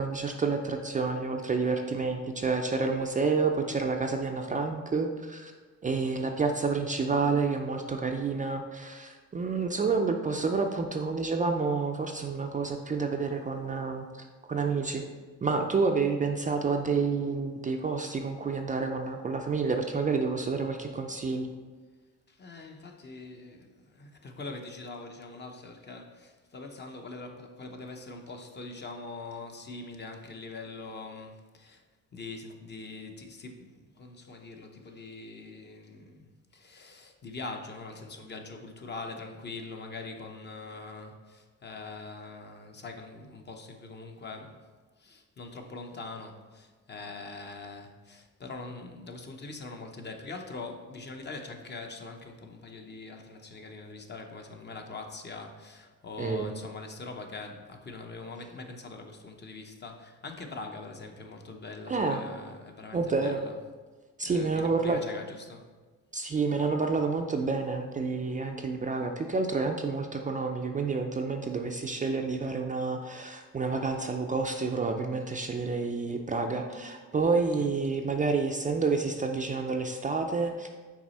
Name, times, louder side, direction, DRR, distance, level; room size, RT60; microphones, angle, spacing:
voice 1, 0.0-5.5 5.8-15.0 15.4-21.5 56.2-56.5 61.9-62.2 62.9-63.4 64.2-65.0 66.1-80.7, right 4 dB, 25° right, 3 dB, 0.4 m, -29 dB
voice 2, 22.3-31.8 32.1-44.7 45.0-63.5 64.2-65.7 77.5-77.7, left 3 dB, 35° left, 4 dB, 0.8 m, -43 dB
6.0 x 4.1 x 4.1 m, 1.4 s
cardioid pair, 105°, 31 cm